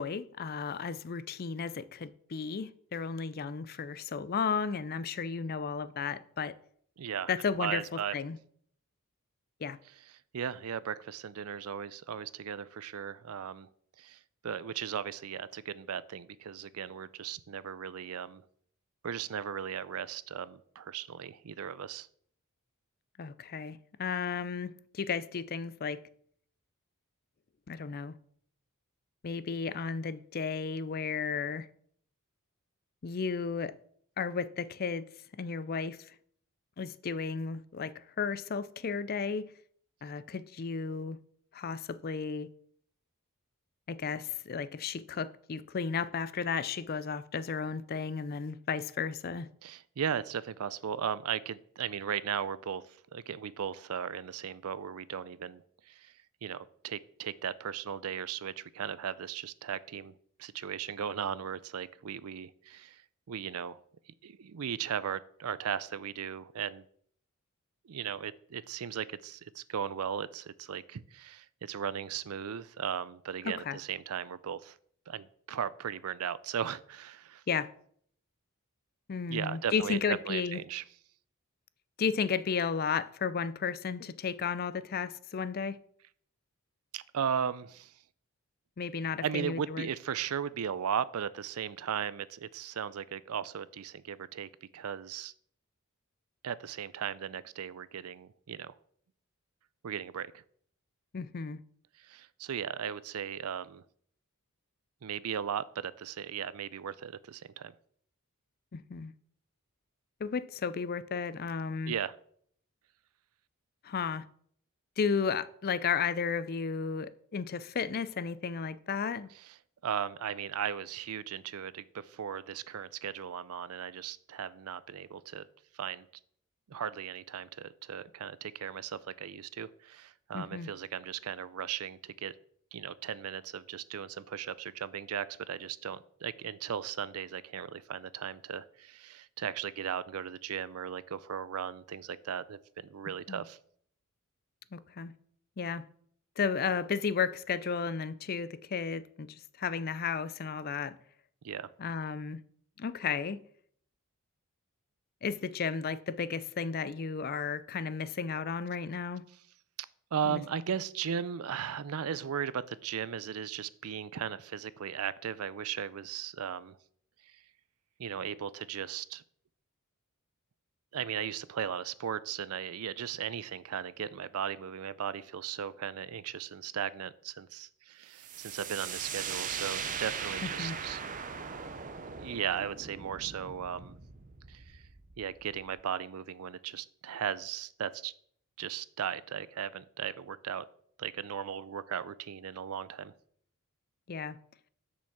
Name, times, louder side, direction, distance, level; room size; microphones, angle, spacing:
voice 1, 0.0-6.6 7.3-8.4 9.6-9.8 23.2-26.0 27.7-28.1 29.2-31.7 33.0-33.7 34.2-35.1 35.4-36.0 36.8-39.5 40.0-41.2 41.5-42.5 43.9-49.5 73.4-73.8 77.5-77.7 79.1-80.6 82.0-85.8 88.8-89.9 101.1-101.6 108.7-109.1 110.2-111.9 113.8-114.2 115.0-119.3 130.3-130.7 143.3-143.4 144.7-145.1 145.6-145.8 146.4-151.0 151.8-152.4 152.8-153.4 155.2-159.2 160.3-160.4 180.4-180.8 194.1-194.4, left 6 dB, 45° left, 0.4 m, -33 dB
voice 2, 7.0-7.3 7.6-8.1 10.3-13.7 14.0-18.4 19.0-22.1 49.6-52.8 53.1-55.6 55.9-56.1 56.4-60.1 60.4-63.0 63.3-63.8 64.2-66.8 67.9-74.7 75.1-77.4 79.3-80.8 86.9-87.9 89.2-95.3 96.4-98.7 99.8-100.4 102.0-103.8 105.0-107.7 111.9-112.2 119.8-125.5 125.8-126.1 126.7-132.3 132.7-142.6 142.9-143.6 151.4-151.7 160.1-166.8 168.0-169.2 170.9-181.0 182.1-183.9 184.5-184.8 185.2-188.1 188.6-190.7 191.0-193.1, right 8 dB, 75° right, 0.5 m, -37 dB
sound 1, 178.2-185.8, right 7 dB, 35° right, 0.7 m, -39 dB
7.0 x 5.3 x 7.1 m
head